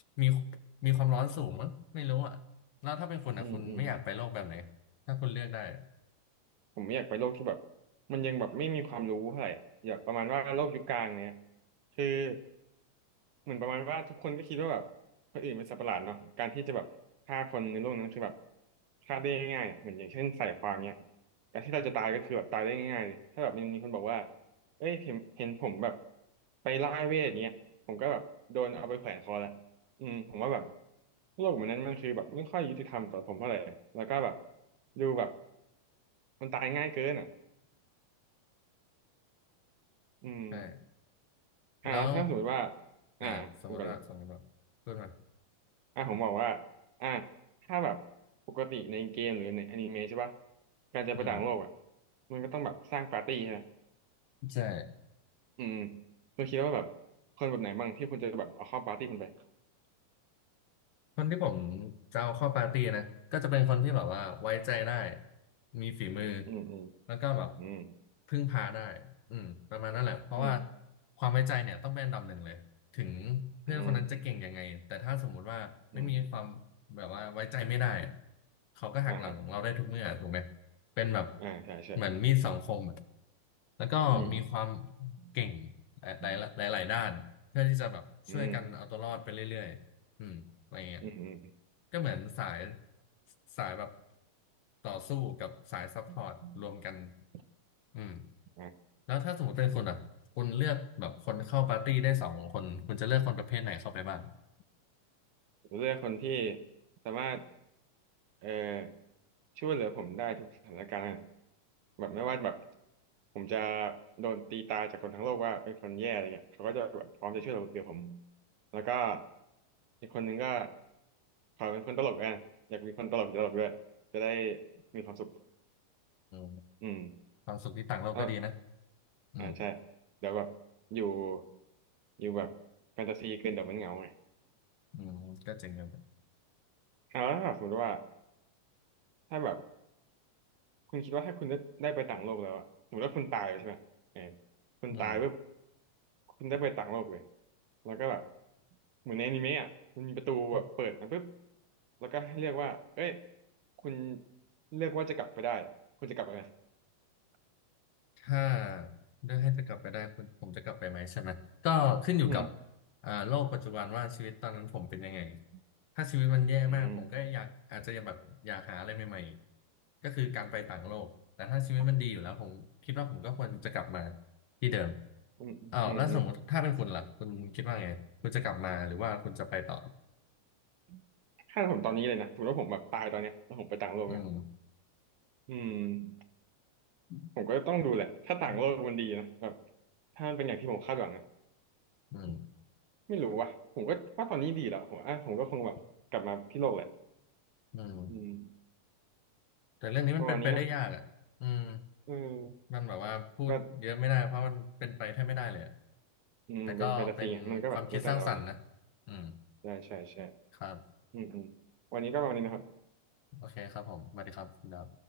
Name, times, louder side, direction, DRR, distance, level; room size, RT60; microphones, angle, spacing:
voice 1, 0.2-0.5 0.8-2.5 2.8-4.7 5.1-5.9 40.5-40.8 41.8-42.3 43.2-44.4 44.9-45.1 51.1-51.4 54.4-54.9 61.2-65.2 65.7-66.5 67.1-67.6 68.3-70.7 71.2-72.6 72.9-76.6 76.9-78.2 78.8-80.5 81.0-81.4 82.0-83.0 83.8-85.7 86.0-87.2 87.5-89.8 90.2-90.5 90.7-91.1 91.9-92.8 93.6-94.0 94.8-97.1 97.9-98.3 99.1-100.0 100.4-104.3 126.3-126.6 127.5-128.5 129.3-129.6 134.9-136.0 144.9-145.2 158.2-158.9 159.2-162.6 163.0-165.4 166.0-169.4 170.0-171.1 171.4-174.2 174.6-175.0 175.7-179.9 184.1-184.5 187.1-187.3 188.5-188.6 192.1-192.5 197.7-198.1 199.8-201.1 201.4-201.8 202.7-205.7 206.7-208.6 209.1-209.4 210.6-210.8 213.3-214.9, left 11 dB, 75° left, 11 dB, 3.0 m, -34 dB
voice 2, 3.4-4.0 6.8-7.6 8.1-11.4 12.0-12.4 13.5-14.9 15.3-16.9 17.3-18.4 19.1-21.0 21.5-24.3 24.8-26.0 26.6-27.6 27.9-29.6 30.0-30.7 31.4-34.4 35.0-35.4 36.4-37.3 40.2-40.7 41.8-42.8 43.2-44.0 46.0-46.6 47.0-47.3 47.7-48.0 48.5-50.3 50.9-51.7 52.3-53.7 55.6-56.0 56.4-56.9 57.4-59.3 66.5-66.9 67.6-67.9 70.4-70.6 73.7-74.1 75.9-76.2 79.1-79.3 81.4-82.0 84.1-84.3 85.2-85.3 86.2-86.4 88.3-88.7 91.0-91.5 96.1-96.6 98.6-98.7 105.7-106.6 107.1-107.5 108.4-108.9 109.6-111.2 112.0-112.6 113.4-118.2 118.7-119.2 120.0-120.7 121.6-122.4 122.7-123.8 124.1-124.6 124.9-125.3 126.8-127.2 128.1-128.3 129.4-129.8 130.2-130.6 130.9-131.5 132.2-132.5 133.0-134.1 137.1-138.1 139.3-139.6 140.9-142.7 142.9-143.8 144.2-144.4 144.8-145.4 146.4-147.2 147.9-148.3 149.1-151.3 152.0-153.2 153.8-154.2 154.7-155.7 156.0-156.5 162.3-162.5 166.7-167.1 175.4-176.2 180.9-181.0 181.5-184.2 185.5-186.1 187.4-189.6 190.2-191.2 193.1-195.8 196.1-196.9 198.1-198.5 200.2-200.6 202.1-202.6 203.5-203.7 206.5-208.4 209.6-210.3 211.1-211.5 211.9-212.7, right 8 dB, 65° right, 11 dB, 2.6 m, -35 dB
24.5 x 20.5 x 8.0 m, 0.84 s
omnidirectional pair, 3.9 m